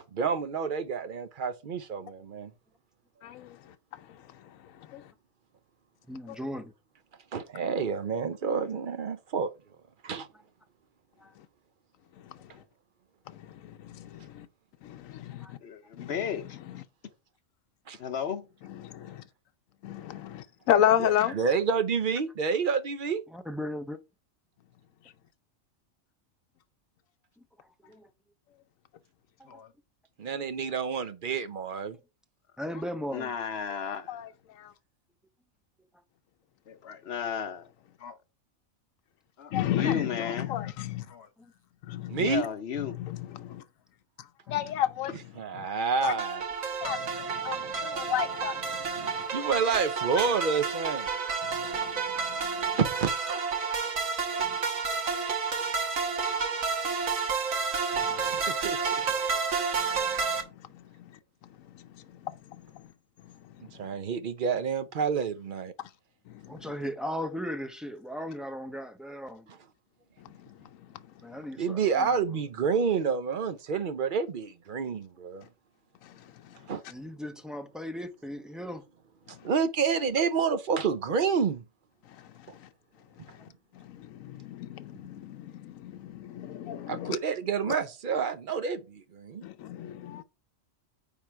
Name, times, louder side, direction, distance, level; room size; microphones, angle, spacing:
voice 1, 0.0-2.5 7.3-9.5 10.0-10.3 17.9-18.0 21.3-23.2 30.2-32.0 42.1-42.5 45.4-46.4 49.0-51.1 52.8-53.1 58.5-59.0 63.8-65.7 71.6-75.4 76.7-76.8 79.3-81.6 86.9-89.4, right 6 dB, 50° right, 0.7 m, -29 dB
voice 2, 3.2-5.1 6.3-6.4 11.4-11.5 12.1-12.6 13.3-14.5 14.8-15.6 16.0-16.8 18.6-19.2 19.8-21.4 25.0-25.1 34.1-34.7 39.5-41.2 41.8-42.4 42.8-43.6 44.2-45.7 46.0-46.1 46.8-49.2 50.2-50.3 51.4-52.8 54.4-54.6 58.0-58.4 59.7-62.9 63.2-63.9 65.8-65.9 66.3-66.7 70.2-71.4 76.0-76.7 79.3-79.5 82.0-82.7 83.1-87.2 89.4-90.2, left 11 dB, 80° left, 1.1 m, -34 dB
voice 3, 6.1-6.7 11.2-11.3 15.4-15.5 23.3-24.0 27.6-28.1 29.4-29.5 32.6-33.3 41.4-41.5 66.5-69.5 71.2-72.1 76.9-78.8, equal, ahead, 0.3 m, -37 dB
voice 4, 15.6-16.6 18.0-18.4 29.5-29.7 33.1-34.2 36.7-37.7 38.0-38.2 39.4-40.5 41.1-41.3 42.2-43.0 43.5-43.6, left 7 dB, 55° left, 1.0 m, -34 dB
sound 1, 46.2-60.4, right 5 dB, 80° right, 1.7 m, -30 dB
9.0 x 3.7 x 4.6 m
omnidirectional pair, 1.4 m